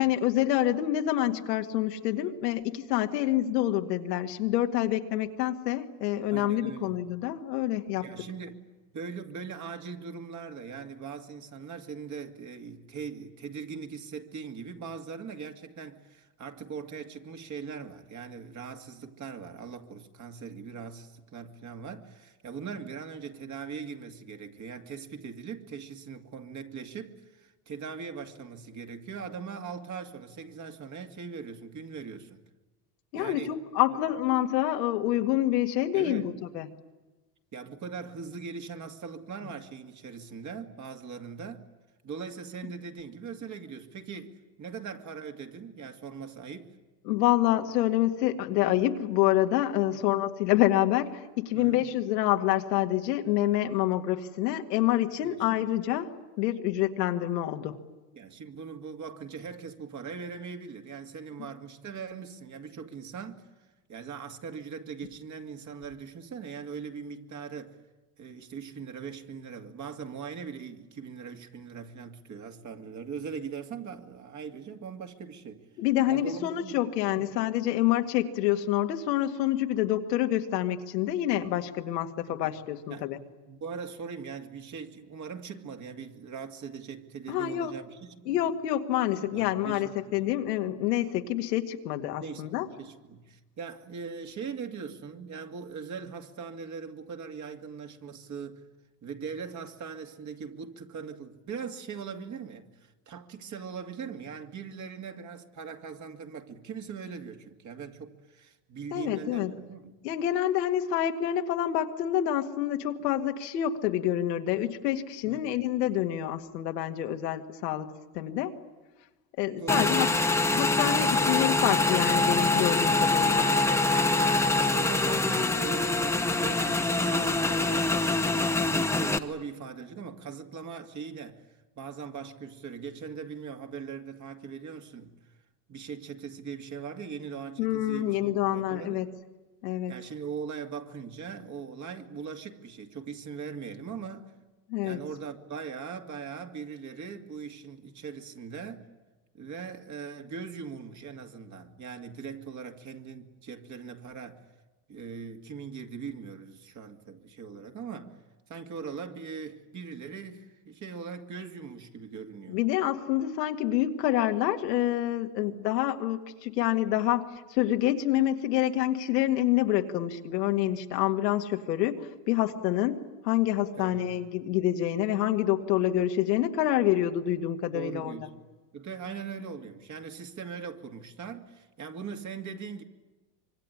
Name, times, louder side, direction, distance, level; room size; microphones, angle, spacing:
voice 1, 0.0-8.1 33.1-36.7 47.1-56.1 56.4-57.8 75.8-83.2 87.3-87.7 88.3-92.7 108.9-109.6 110.0-117.9 118.1-118.5 119.4-120.1 120.5-123.5 137.6-139.1 139.6-139.9 144.7-145.0 162.5-178.3, left 13 dB, 85° left, 2.1 m, -27 dB
voice 2, 6.3-6.9 7.9-32.4 33.1-33.5 35.9-36.3 37.5-41.6 42.0-46.8 49.9-50.0 51.5-51.9 55.2-55.4 58.1-63.5 63.9-67.8 68.2-75.6 76.1-76.8 77.2-77.3 82.3-82.5 82.9-83.1 83.5-88.4 89.1-90.2 92.2-98.7 99.0-109.9 115.2-115.5 119.6-120.6 122.8-123.2 124.6-131.5 131.8-135.1 135.7-139.0 139.9-144.3 144.8-148.8 149.3-154.5 154.9-158.2 158.5-162.6 173.8-174.1 177.7-178.3 178.7-182.8, right 6 dB, 35° right, 2.3 m, -40 dB
Motorcycle / Engine, 119.7-129.2, left 2 dB, 5° left, 1.2 m, -25 dB
25.5 x 23.5 x 9.9 m
supercardioid pair, 110°, 48 cm